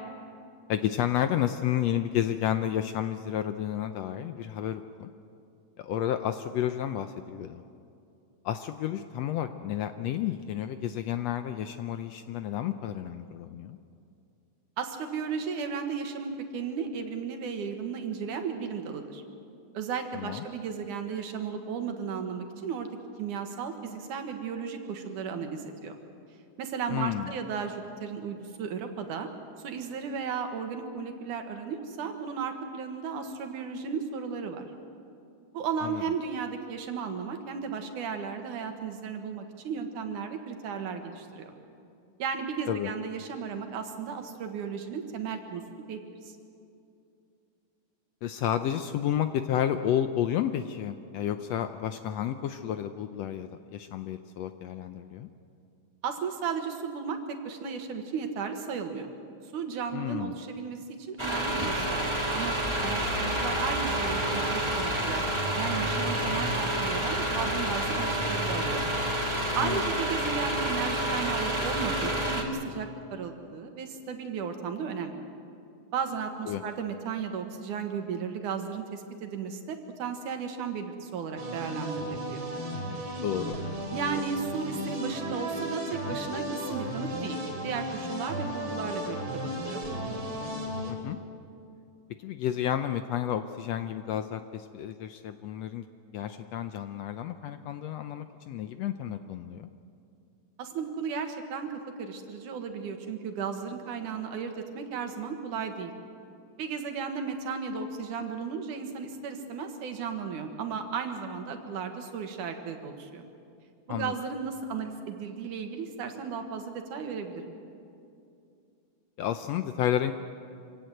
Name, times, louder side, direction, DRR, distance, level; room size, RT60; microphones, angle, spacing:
voice 1, 0.7-5.1 5.8-7.6 8.4-13.8 20.1-20.4 26.9-27.3 35.8-36.0 42.7-42.9 48.2-55.3 59.9-60.4 69.6-69.8 76.5-76.6 83.2-83.6 90.9-91.2 92.2-95.9 96.1-99.7 113.9-114.1 119.2-120.1, left 10 dB, 75° left, 9 dB, 1.6 m, -31 dB
voice 2, 14.8-19.2 19.7-22.9 23.2-26.0 26.6-29.3 29.6-34.6 35.5-41.5 42.2-45.6 45.9-46.3 56.0-57.2 57.4-59.1 59.5-62.6 62.8-65.3 65.5-68.8 69.6-75.2 75.9-82.5 83.9-89.9 100.6-101.7 102.0-105.9 106.6-113.2 113.9-117.5, right 6 dB, 80° right, 5 dB, 3.0 m, -35 dB
sound 1, 61.2-72.4, right 1 dB, 15° right, 1.2 m, -29 dB
sound 2, 81.4-90.9, right 1 dB, 40° right, 4.1 m, -35 dB
26.0 x 17.0 x 7.7 m, 2.6 s
omnidirectional pair, 3.5 m